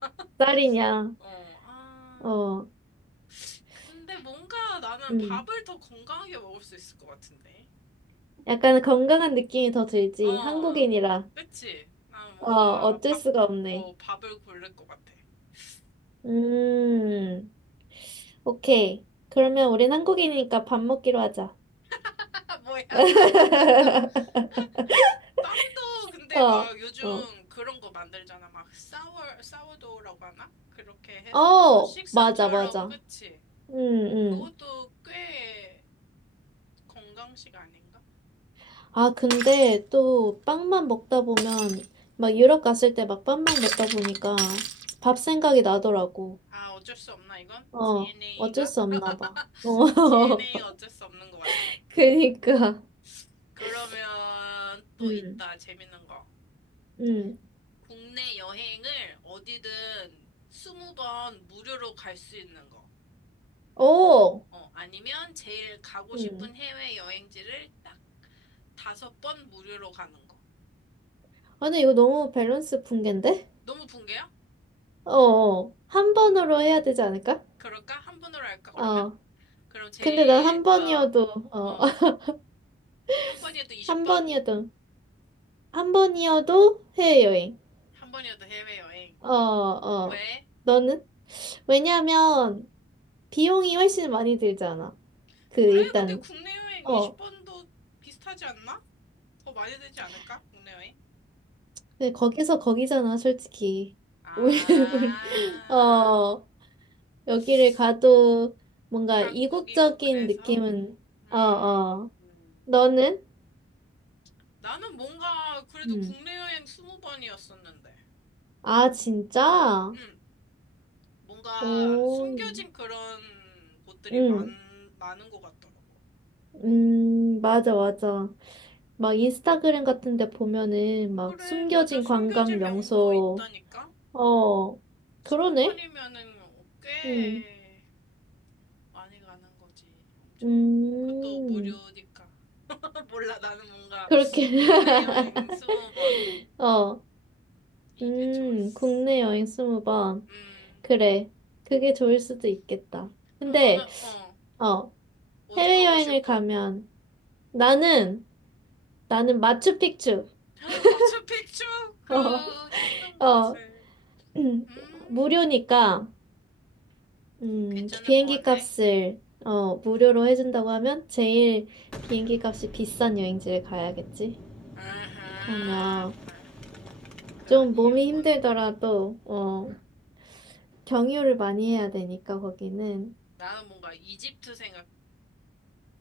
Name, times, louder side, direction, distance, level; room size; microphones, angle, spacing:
voice 1, 0.4-1.1 2.2-2.6 5.1-5.4 8.5-11.3 12.4-13.8 16.2-17.5 18.0-19.0 19.4-21.5 22.9-25.2 25.5-25.7 26.3-26.6 27.0-27.2 31.3-32.9 33.7-34.5 38.9-41.8 42.2-44.6 45.0-46.4 47.7-48.1 48.4-49.1 49.6-50.4 51.4-52.8 53.6-53.7 55.0-55.4 57.0-57.4 63.8-64.4 66.1-66.3 71.6-73.4 75.1-77.4 78.8-79.1 80.1-81.3 81.5-82.4 83.1-83.4 83.9-84.6 85.7-87.6 89.2-90.1 90.7-91.0 91.3-92.6 93.3-94.9 95.5-96.2 96.9-97.1 102.0-103.9 104.4-106.4 107.3-108.5 108.9-110.9 111.3-112.1 112.7-113.2 115.9-116.1 118.6-120.0 121.6-122.4 124.1-124.5 126.6-128.3 129.0-133.4 134.1-134.8 135.3-135.7 137.0-137.4 140.4-141.7 144.1-147.0 148.0-150.3 150.9-151.3 151.7-153.1 153.4-153.8 154.6-154.9 155.6-156.8 157.5-158.2 159.1-160.3 160.7-161.1 162.1-162.4 162.7-163.6 164.3-164.6 165.1-166.1 167.4-169.2 169.5-171.8 172.1-174.3 175.5-176.1 177.5-179.8 180.9-183.1, right 2 dB, 25° right, 0.4 m, -22 dB
voice 2, 1.2-2.6 3.3-7.6 10.2-10.9 11.5-13.2 13.7-14.8 15.5-15.8 21.9-23.9 24.5-25.1 25.4-30.5 30.7-33.4 34.3-35.8 36.9-37.9 46.5-47.7 47.9-49.8 50.1-51.5 53.1-53.3 53.6-56.2 57.9-60.2 60.5-62.9 64.5-68.0 68.3-68.5 68.8-70.4 73.7-74.3 77.6-79.1 79.7-81.1 81.6-81.9 83.3-84.2 87.9-89.1 90.1-90.4 95.3-97.6 98.0-98.8 99.5-100.9 104.2-106.2 107.4-107.8 109.1-110.6 111.2-112.7 114.6-118.0 119.9-120.1 121.2-125.7 128.5-128.6 131.2-133.9 135.2-137.8 138.9-140.3 141.2-142.3 142.9-144.3 144.6-146.3 148.0-148.8 150.3-150.8 153.4-154.3 155.5-156.4 160.6-163.8 164.7-165.4 167.7-168.7 174.8-176.5 177.4-178.3 183.4-184.8, left 4 dB, 60° left, 1.0 m, -39 dB
Shatter, 39.3-39.7 41.4-41.9 43.5-45.2, right 7 dB, 90° right, 0.8 m, -29 dB
Boom, 171.9-181.4, left 1 dB, 5° left, 0.8 m, -46 dB
3.8 x 2.1 x 3.1 m
head